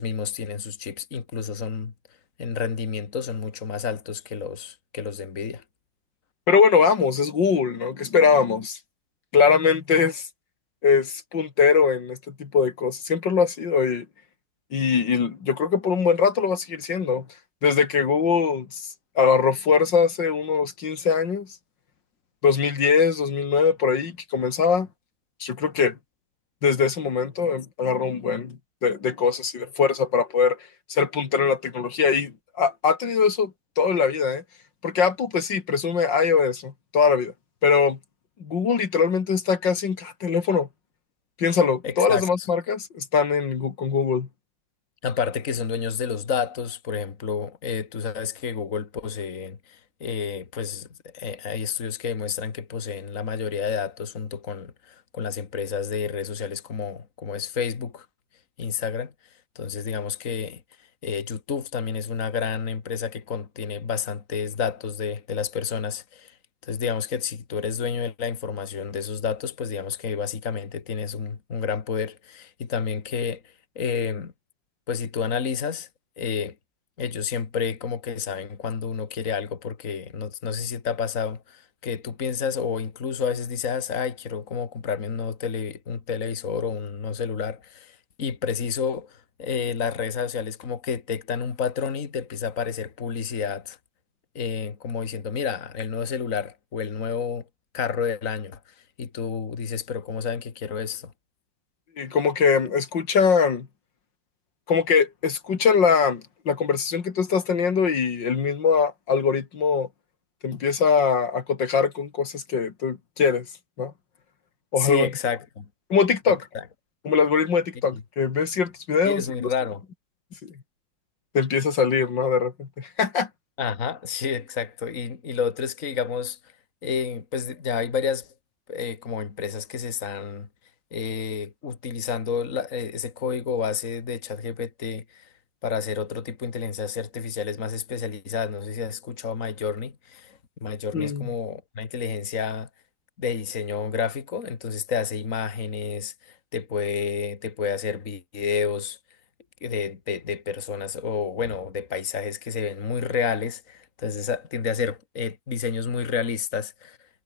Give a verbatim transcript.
mismos tienen sus chips, incluso son en rendimiento, son mucho más altos que los, que los de Nvidia. Pero bueno, vamos, es Google, ¿no? ¿Qué esperábamos? Claramente es, es puntero en este tipo de cosas, siempre lo ha sido y, y, y yo creo que por un buen rato lo va a seguir siendo. Desde que Google s- agarró fuerza hace unos quince años, dos mil diez, dos mil nueve, por ahí, que comenzaba, yo creo que desde ese momento em, agarró un buen de, de cosas y de fuerza para poder ser puntero en la tecnología. Y ha, ha tenido eso toda la vida, ¿eh? Porque Apple, pues sí, presume iOS, ¿no? Toda la vida. Pero Google literalmente está casi en cada teléfono. Piénsalo, todas las demás Exacto. marcas están en, Gu- con Google. Aparte que son dueños de los datos, por ejemplo, eh, tú sabes que Google posee, eh, pues eh, hay estudios que demuestran que poseen la mayoría de datos junto con, con las empresas de redes sociales como, como es Facebook, Instagram. Entonces, digamos que eh, YouTube también es una gran empresa que contiene bastantes datos de, de las personas. Entonces, digamos que si tú eres dueño de la información de esos datos, pues digamos que básicamente tienes un, un gran poder y también que... em, pues si tú analizas, eh, ellos siempre como que saben cuando uno quiere algo, porque no, no sé si te ha pasado que tú piensas o incluso a veces dices, ay, quiero como comprarme un nuevo tele- un televisor o un nuevo celular y preciso eh, las redes sociales como que detectan un patrón y te empieza a aparecer publicidad eh, como diciendo, mira, el nuevo celular o el nuevo carro del año y tú dices, pero ¿cómo saben que quiero esto? Y como que escuchan, como que escuchan la, la conversación que tú estás teniendo y el mismo a- algoritmo te empieza a, a cotejar con cosas que tú quieres, ¿no? O Sí, algo así. exacto, Como TikTok, exacto. como el algoritmo de TikTok, Sí. que ves ciertos Sí, es videos y muy los- raro. sí, te empieza a salir, ¿no? De repente. Ajá, sí, exacto. Y, y lo otro es que, digamos, eh, pues ya hay varias eh, como empresas que se están eh, utilizando la- eh, ese código base de ChatGPT para hacer otro tipo de inteligencias artificiales más especializadas. No sé si has escuchado Midjourney. Midjourney es Mm. como una inteligencia de diseño gráfico, entonces te hace imágenes, te puede, te puede hacer videos de, de- de personas o bueno, de paisajes que se ven muy reales, entonces a- tiende a hacer eh, diseños muy realistas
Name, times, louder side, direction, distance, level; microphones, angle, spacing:
voice 1, 0.0-1.9 2.4-5.6 41.8-42.5 45.0-58.1 58.6-59.1 59.6-60.6 61.0-66.3 66.6-74.3 74.9-75.9 76.2-76.6 77.0-93.8 94.4-97.4 97.7-101.1 114.8-115.7 116.3-116.6 117.9-118.0 119.1-119.8 123.6-126.4 126.8-128.3 128.7-130.5 130.9-135.3 135.6-142.7 143.2-149.0 149.6-157.0, left 6 dB, 45° left, 2.2 m, -30 dB
voice 2, 6.5-8.8 9.3-10.3 10.8-14.0 14.7-17.2 17.6-18.8 19.2-21.5 22.4-24.9 25.4-26.0 26.6-30.6 30.9-33.5 33.8-34.4 34.8-37.3 37.6-38.0 38.4-40.7 41.4-44.3 102.0-103.7 104.7-109.9 110.4-113.5 113.8-113.9 114.7-115.1 115.9-116.4 117.0-119.5 121.3-123.3 140.9-141.3, left 6 dB, 70° left, 2.7 m, -22 dB
omnidirectional pair, 2.0 m